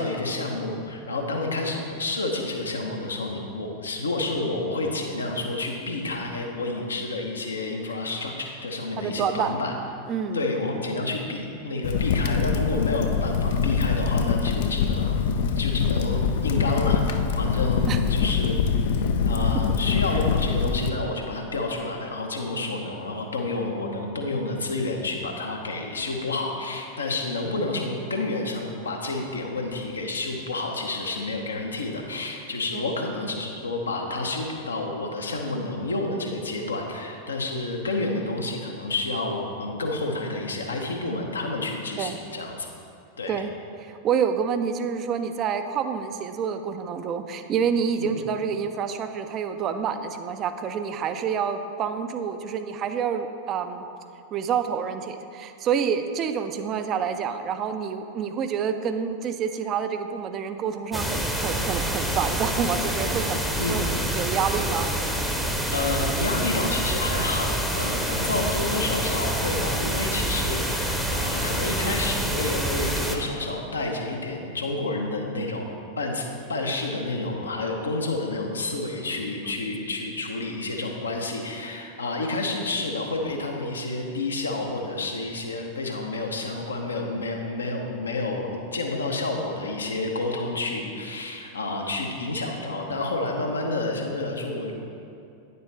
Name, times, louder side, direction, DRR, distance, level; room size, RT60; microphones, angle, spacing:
voice 1, 0.0-9.7 10.3-17.8 18.1-18.7 19.2-42.7 43.2-43.4 48.0-48.1 63.6-63.9 65.7-94.7, left 2 dB, 75° left, 2 dB, 0.9 m, -29 dB
voice 2, 9.0-9.6 10.1-10.4 17.9-18.0 19.0-19.1 32.7-32.8 42.0-42.2 43.3-43.5 43.9-53.8 54.3-63.4 63.7-63.8 64.1-64.9, right 7 dB, 30° right, 8 dB, 0.5 m, -28 dB
Crackle, 11.8-20.9, left 6 dB, 55° left, 0.4 m, -24 dB
sound 1, 60.9-73.2, right 1 dB, ahead, 0.8 m, -27 dB
9.6 x 6.7 x 3.3 m, 2.6 s
figure-of-eight pair, 90°, 0 cm